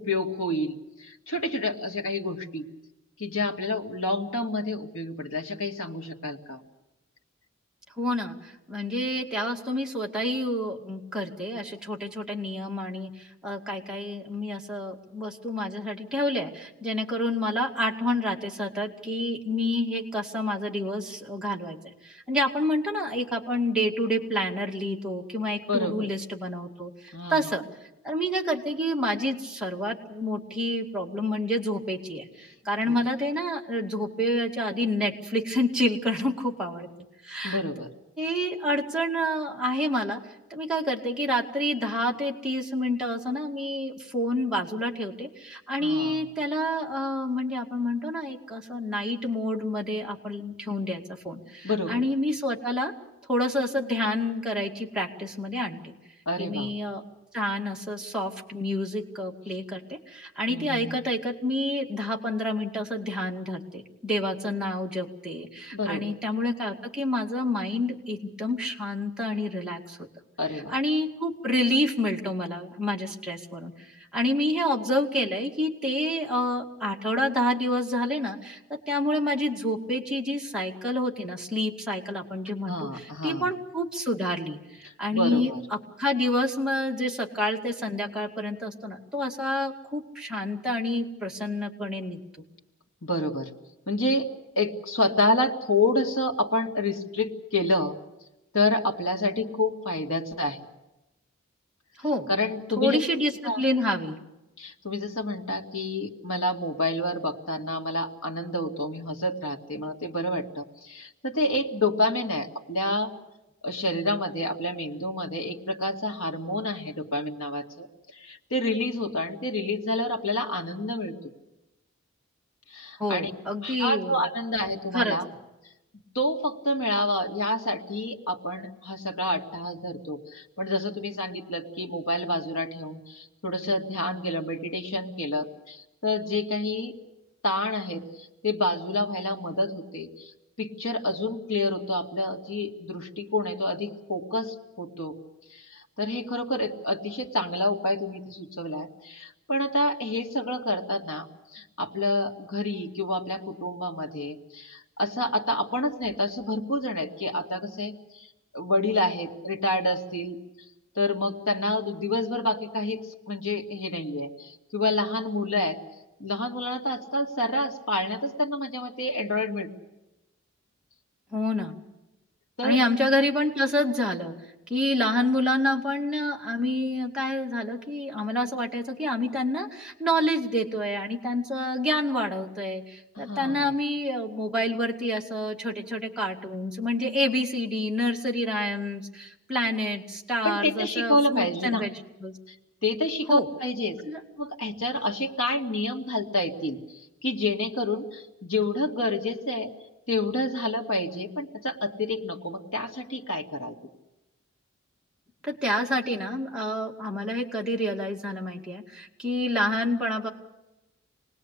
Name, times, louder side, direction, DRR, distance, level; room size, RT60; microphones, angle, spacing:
voice 1, 0.0-2.7 3.2-6.6 25.7-26.1 27.1-27.5 32.8-33.0 37.4-37.9 45.8-46.2 51.6-52.0 56.3-56.7 60.5-61.0 65.7-66.0 70.4-70.8 82.7-83.5 85.1-85.6 93.0-93.5 93.9-94.3 94.6-98.0 98.5-100.6 102.3-103.0 103.4-103.6 104.6-113.1 113.6-117.9 118.1-121.2 122.7-123.3 123.6-125.3 126.1-136.9 137.4-140.3 140.6-145.2 145.5-151.3 151.5-158.3 158.5-160.4 161.0-165.8 166.2-169.7 172.6-172.8 183.1-183.7 190.4-191.9 192.5-192.6 192.8-194.0 194.4-199.7 200.1-203.7, left 1 dB, 80° left, 2 dB, 2.3 m, -28 dB
voice 2, 8.0-13.1 13.4-21.8 22.0-27.6 28.0-36.9 37.2-37.6 38.2-40.2 40.5-52.9 53.3-55.9 56.4-57.0 57.3-70.0 70.7-92.5 102.0-102.3 102.8-103.3 103.6-104.2 123.0-124.2 124.9-125.2 171.3-171.7 172.6-174.3 174.7-191.9 192.2-192.4 193.3-193.5 194.0-194.2 205.4-210.3, left 1 dB, 5° right, -2 dB, 2.3 m, -28 dB
26.5 x 20.0 x 8.3 m, 0.97 s
head